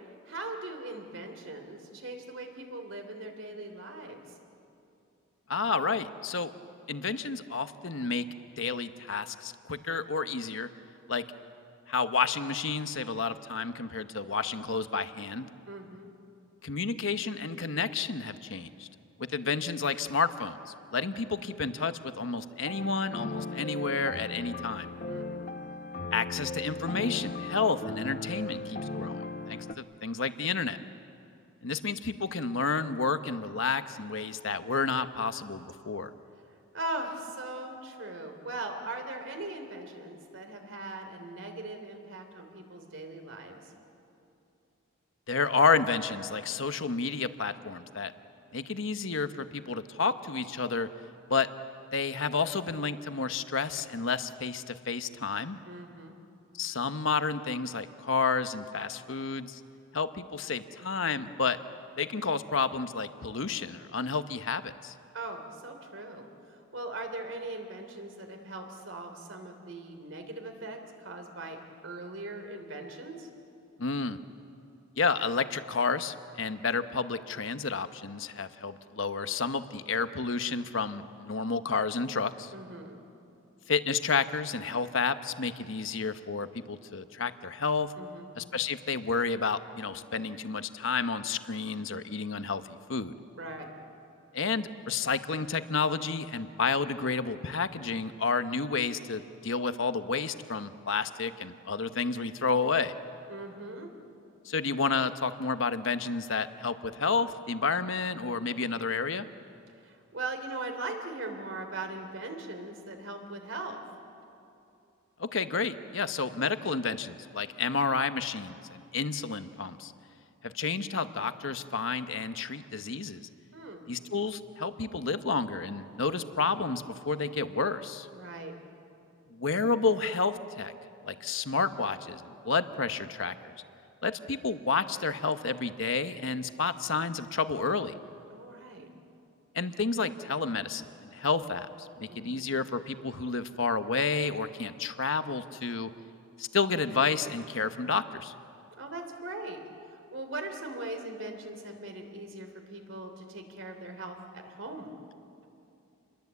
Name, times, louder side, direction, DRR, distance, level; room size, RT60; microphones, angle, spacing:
voice 1, 0.2-4.4 15.7-16.1 25.0-25.5 36.7-43.7 55.6-56.2 65.1-73.3 82.5-83.0 88.0-88.3 93.3-93.7 103.3-103.9 109.8-113.8 123.5-123.8 128.1-128.5 138.3-138.9 142.1-142.4 148.8-154.9, right 2 dB, 70° right, 5 dB, 3.2 m, -40 dB
voice 2, 5.5-6.5 6.9-8.3 8.6-10.7 11.1-11.2 11.9-15.5 16.6-18.9 19.2-20.6 20.9-24.9 26.1-29.2 29.5-30.8 31.6-36.1 45.3-48.1 48.5-50.9 51.3-51.5 51.9-55.6 56.5-59.6 59.9-61.6 62.0-64.9 73.8-74.2 75.0-82.5 83.7-87.9 88.4-93.1 94.3-102.9 104.4-109.3 115.2-119.9 120.4-123.3 123.9-128.1 129.3-130.7 131.0-133.5 134.0-137.9 139.5-145.9 146.4-148.3, left 5 dB, 70° left, 11 dB, 0.9 m, -30 dB
sound 1, 22.6-29.7, left 3 dB, 40° left, 0.8 m, -37 dB
29.0 x 22.0 x 8.3 m, 2.6 s
head